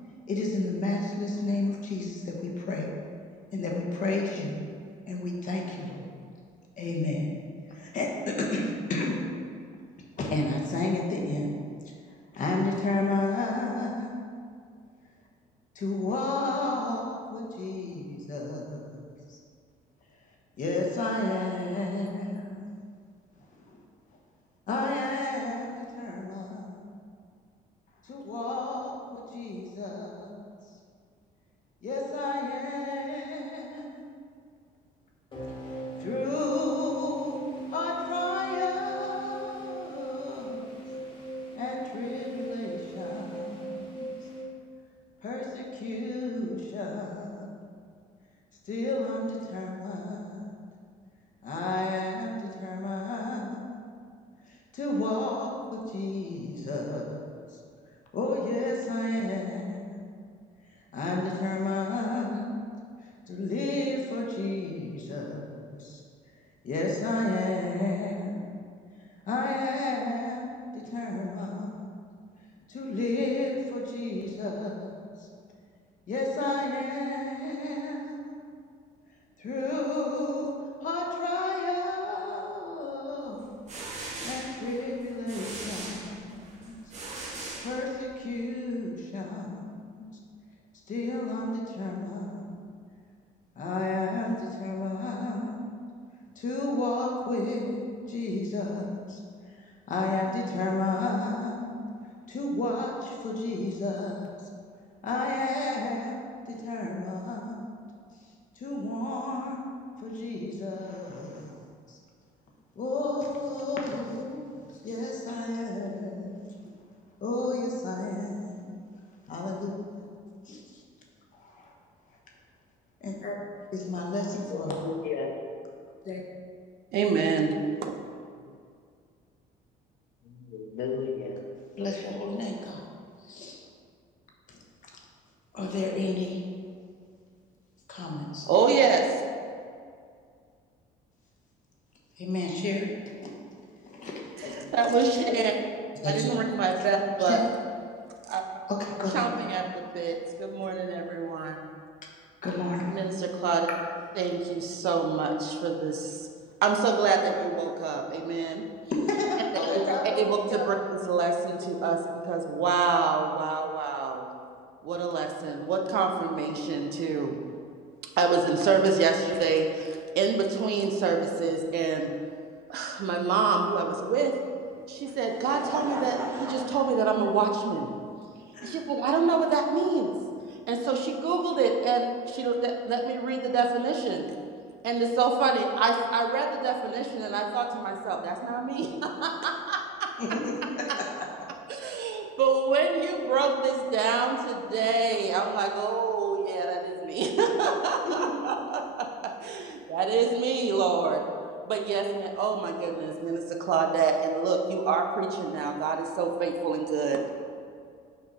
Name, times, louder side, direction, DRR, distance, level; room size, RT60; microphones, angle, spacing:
voice 1, 0.3-2.9 3.5-4.6 5.1-6.0 6.8-7.4 7.7-9.2 10.2-11.6 12.3-14.3 15.7-19.0 20.6-22.6 23.7-23.8 24.7-27.0 28.0-30.5 31.8-34.2 36.0-40.7 41.5-44.1 45.2-47.6 48.6-50.6 51.4-53.8 54.5-57.4 58.1-60.1 60.9-62.7 63.0-66.0 66.6-68.6 69.3-71.9 72.7-75.3 76.1-78.4 79.4-83.6 84.2-86.8 87.6-90.1 90.9-92.6 93.6-95.9 96.3-99.2 99.5-101.9 102.3-104.4 105.0-107.8 108.6-109.7 110.0-111.6 111.9-112.0 112.7-116.7 117.2-118.8 119.3-120.1 120.5-120.8 121.3-121.7 123.0-123.3 123.7-124.7 126.1-126.2 131.8-132.8 133.2-133.5 135.5-136.4 137.9-138.5 142.2-142.9 143.2-143.3 143.8-144.5 146.0-146.4 147.3-147.4 148.7-149.5 152.4-153.0 158.9-160.2 160.5-160.6 161.8-161.9 178.5-178.8 180.8-181.0 190.2-191.1 198.0-198.3, left 2 dB, 50° left, 0 dB, 1.2 m, -32 dB
sound 1, 35.3-44.4, right 1 dB, 30° left, 1.5 m, -39 dB
sound 2, 83.4-88.3, right 2 dB, 45° right, 1.1 m, -40 dB
voice 2, 124.2-125.3 130.2-131.4 144.4-144.9 145.3-145.4, left 5 dB, 80° left, 3 dB, 0.9 m, -34 dB
voice 3, 126.9-127.6 127.8-127.9 138.5-139.1 144.4-145.5 146.1-147.4 148.3-148.4 149.1-151.6 152.9-153.7 154.2-156.3 156.6-158.6 160.2-162.0 162.3-164.2 164.8-167.4 168.2-172.1 172.7-174.3 174.9-177.9 178.6-180.1 180.7-184.3 184.8-190.1 191.7-199.1 199.4-201.2 201.7-207.3, right 5 dB, 70° right, 4 dB, 0.7 m, -26 dB
Laughter, 174.8-178.0 178.8-178.9 180.4-180.5, right 2 dB, 15° right, 0.4 m, -38 dB
5.6 x 5.5 x 4.1 m, 2.2 s
cardioid pair, 110°, 17 cm